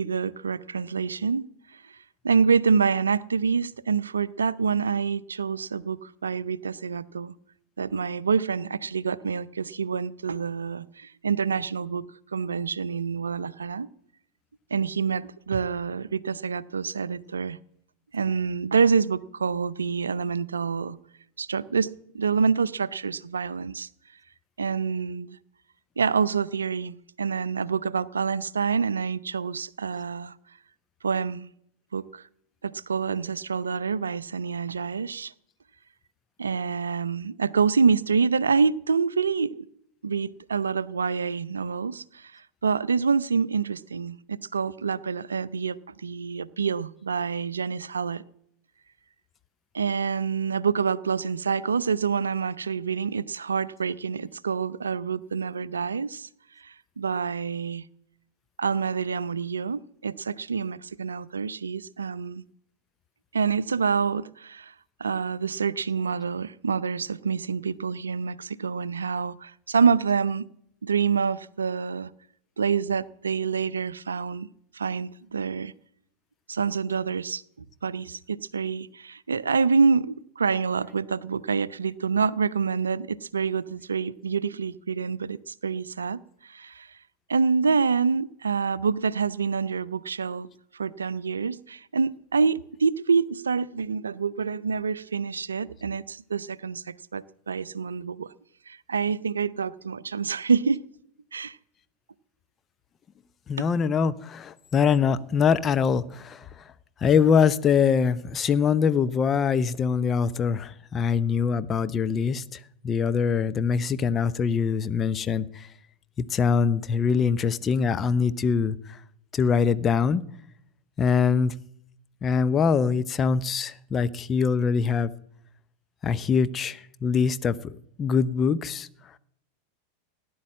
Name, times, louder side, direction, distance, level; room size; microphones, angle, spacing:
voice 1, 0.0-1.4 2.2-7.3 7.8-12.0 12.3-13.9 14.7-17.6 18.1-21.0 21.4-23.9 24.6-25.3 26.0-30.3 31.0-31.5 31.9-32.2 32.6-35.3 36.4-39.7 40.0-48.2 49.7-56.3 56.6-57.8 58.6-62.4 63.3-64.7 65.0-70.5 70.8-72.1 72.6-74.5 74.7-75.7 76.5-77.4 77.8-86.2 86.5-86.9 87.3-90.5 90.7-98.3 98.7-100.8 101.3-101.6, right 5 dB, 70° right, 0.5 m, -27 dB
voice 2, 103.5-106.5 107.0-112.6 112.8-115.7 116.3-118.8 119.3-120.2 121.0-121.5 122.2-125.1 126.0-128.9, left 6 dB, 25° left, 0.7 m, -23 dB
17.0 x 10.0 x 7.4 m
figure-of-eight pair, 90°, 0 cm